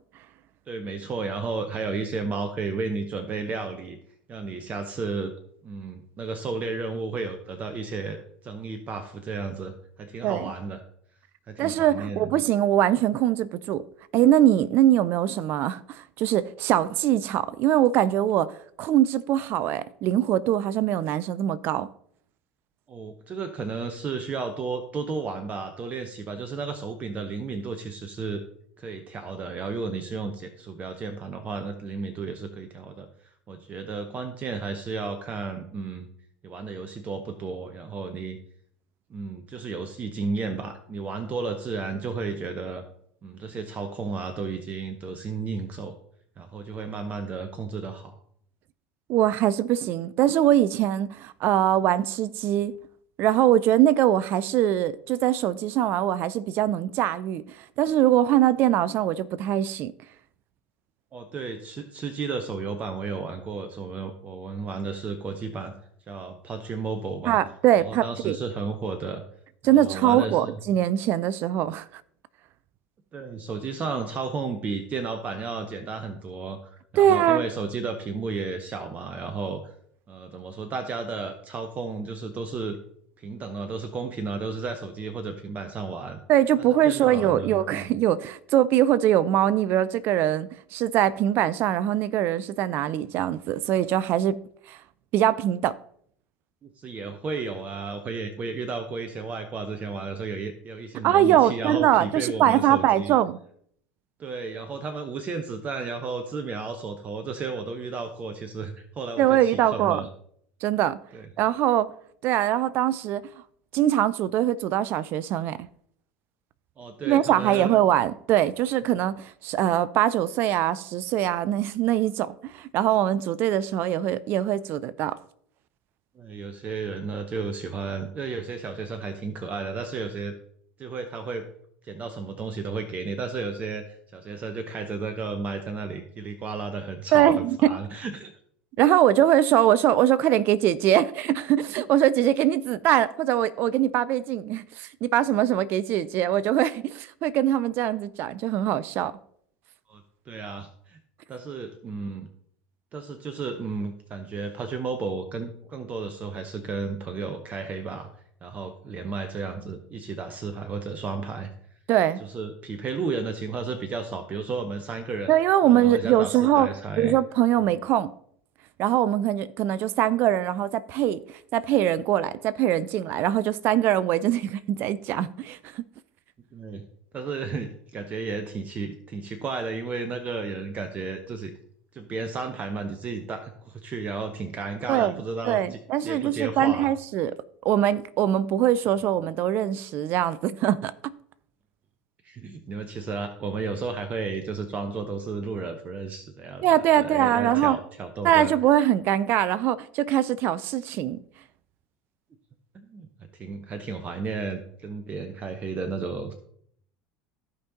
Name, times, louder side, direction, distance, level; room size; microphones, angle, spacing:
voice 1, 0.7-4.0 4.3-5.3 5.6-8.2 8.4-10.8 11.5-12.3 22.9-28.4 28.8-33.1 33.5-36.1 36.4-38.4 39.1-42.8 43.2-45.9 46.4-48.2 61.1-65.7 66.1-67.4 67.8-69.2 69.7-70.6 73.1-79.6 80.1-82.8 83.2-86.2 86.8-87.9 96.6-103.1 104.2-110.1 111.1-111.3 116.8-117.7 126.2-130.3 130.8-131.5 131.8-133.8 134.1-138.3 149.9-151.0 151.3-152.3 152.9-158.1 158.4-161.5 162.3-165.3 165.6-167.2 167.6-167.7 176.5-176.8 177.1-181.5 181.9-186.9 192.2-198.5 202.7-206.3, right 4 dB, 30° right, 0.9 m, -33 dB
voice 2, 11.6-13.8 14.1-21.9 49.1-52.7 53.2-57.4 57.8-59.9 67.3-68.4 69.6-71.8 77.0-77.4 86.3-94.4 94.7-94.8 95.1-95.8 101.0-103.4 109.2-110.0 110.6-111.0 111.4-111.9 112.2-113.2 113.7-115.7 117.1-125.2 137.1-137.8 138.8-149.1 161.9-162.2 165.3-166.7 167.0-168.1 168.8-171.2 171.5-175.8 184.9-185.2 185.4-187.3 187.6-191.1 196.6-197.8 198.2-201.2, right 12 dB, 50° right, 0.4 m, -22 dB
15.0 x 5.2 x 2.8 m
figure-of-eight pair, 70°, 5 cm